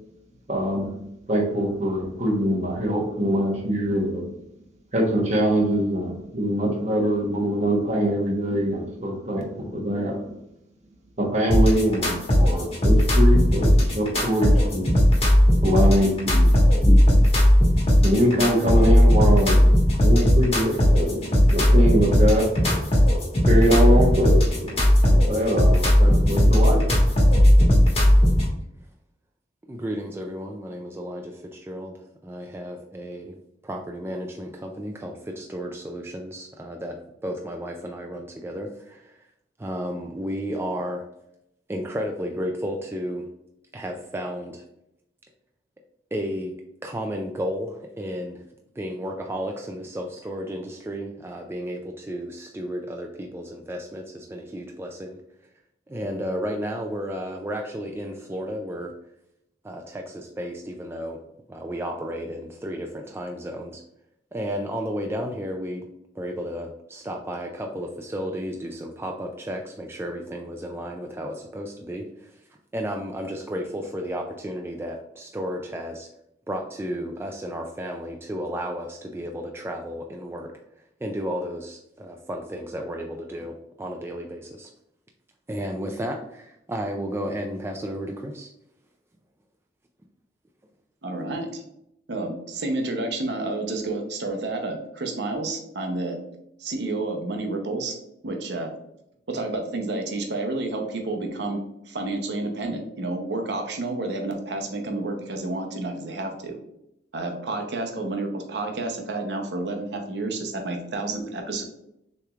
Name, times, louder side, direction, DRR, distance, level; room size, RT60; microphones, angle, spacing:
voice 1, 0.5-1.0 1.3-4.3 4.9-10.4 11.2-15.0 15.6-16.6 16.8-17.2 18.0-22.8 23.5-27.0, equal, 40° right, -1 dB, 1.1 m, -24 dB
sound 1, 11.5-28.5, equal, 35° left, 1.4 m, -17 dB
voice 2, 29.7-33.4 33.6-39.3 39.6-41.1 41.7-43.3 43.7-44.7 46.1-46.5 46.8-48.4 48.8-55.2 55.9-58.9 59.6-61.2 61.5-63.8 64.3-65.9 66.1-72.5 72.7-76.1 76.5-80.5 80.8-84.7 85.5-88.5, equal, 15° right, 2 dB, 0.3 m, -33 dB
voice 3, 91.0-91.6 92.1-96.2 96.6-98.0 98.2-98.7 99.3-106.6 107.1-111.6, right 2 dB, 65° right, 3 dB, 0.8 m, -30 dB
6.5 x 3.1 x 2.4 m, 0.80 s
head